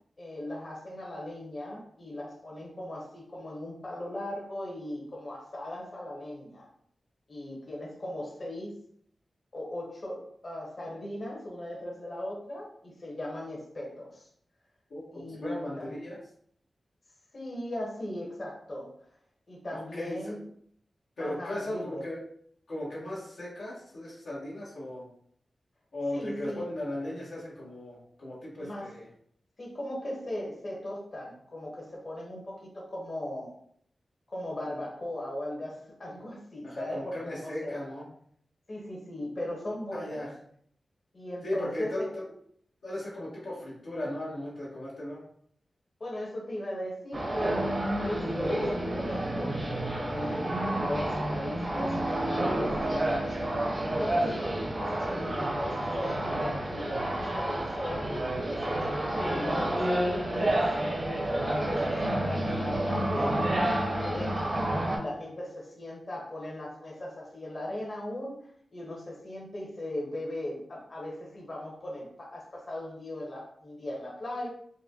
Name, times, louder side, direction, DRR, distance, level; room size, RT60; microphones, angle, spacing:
voice 1, 0.2-6.7 7.3-8.7 9.5-14.3 15.1-15.9 17.3-19.0 19.5-20.4 21.2-22.0 26.1-26.7 28.6-28.9 29.6-33.6 34.3-37.7 38.7-40.3 41.1-42.1 46.0-47.6 48.0-54.3 54.8-58.1 58.5-60.7 61.1-64.6 64.9-68.4 68.7-74.5, left 1 dB, 55° left, -3 dB, 1.1 m, -38 dB
voice 2, 14.9-16.2 19.7-20.3 21.2-22.2 22.7-25.1 25.9-29.1 36.6-38.0 39.9-40.3 41.4-42.2 42.8-45.2, left 1 dB, 90° left, -10 dB, 1.1 m, -37 dB
sound 1, 47.1-65.0, right 1 dB, 50° right, 1.1 m, -29 dB
4.0 x 2.2 x 2.8 m, 0.64 s
cardioid pair, 40°, 0 cm